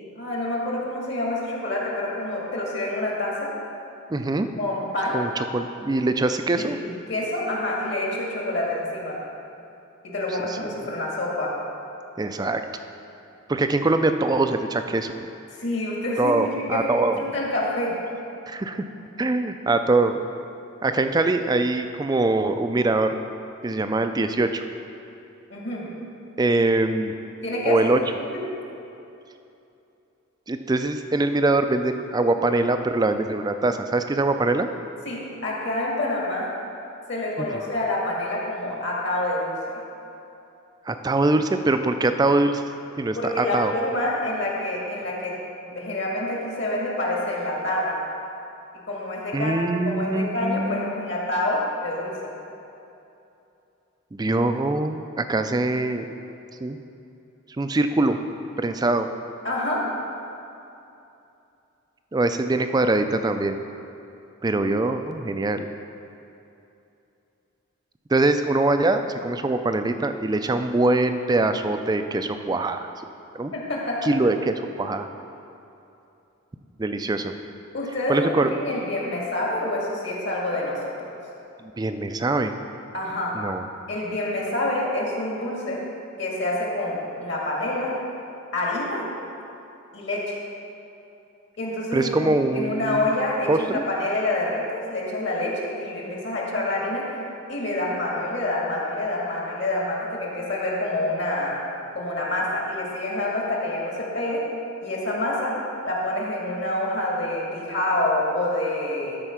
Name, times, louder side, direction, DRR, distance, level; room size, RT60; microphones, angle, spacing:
voice 1, 0.1-3.5 4.6-5.2 6.6-9.2 10.0-11.5 15.5-16.8 17.1-17.9 25.5-25.9 27.4-27.8 35.0-36.5 37.1-39.8 43.1-45.3 45.7-48.0 48.9-49.6 49.8-52.3 59.4-59.8 73.5-74.0 77.7-81.1 82.9-83.3 83.9-85.8 86.2-87.9 88.5-89.0 89.9-90.4 91.6-97.2 97.5-101.6 101.9-104.4 104.8-105.5 105.8-109.2, left 1 dB, 55° left, -3 dB, 1.9 m, -27 dB
voice 2, 4.1-4.5 5.1-6.8 12.2-12.6 13.5-15.1 16.2-17.2 18.5-18.8 19.2-20.2 20.8-23.1 23.6-24.6 26.4-27.1 27.6-28.0 30.5-34.7 37.5-37.6 40.9-42.6 43.0-43.7 49.3-50.9 54.1-56.1 56.6-56.8 57.6-58.2 58.6-59.1 62.1-63.6 64.4-65.7 68.1-72.9 73.3-73.5 74.0-75.1 76.8-77.3 78.1-78.5 81.6-82.6 83.3-83.7 91.9-93.2 93.5-93.8, right 2 dB, 20° right, 8 dB, 0.3 m, -23 dB
12.5 x 4.5 x 5.8 m, 2.8 s
head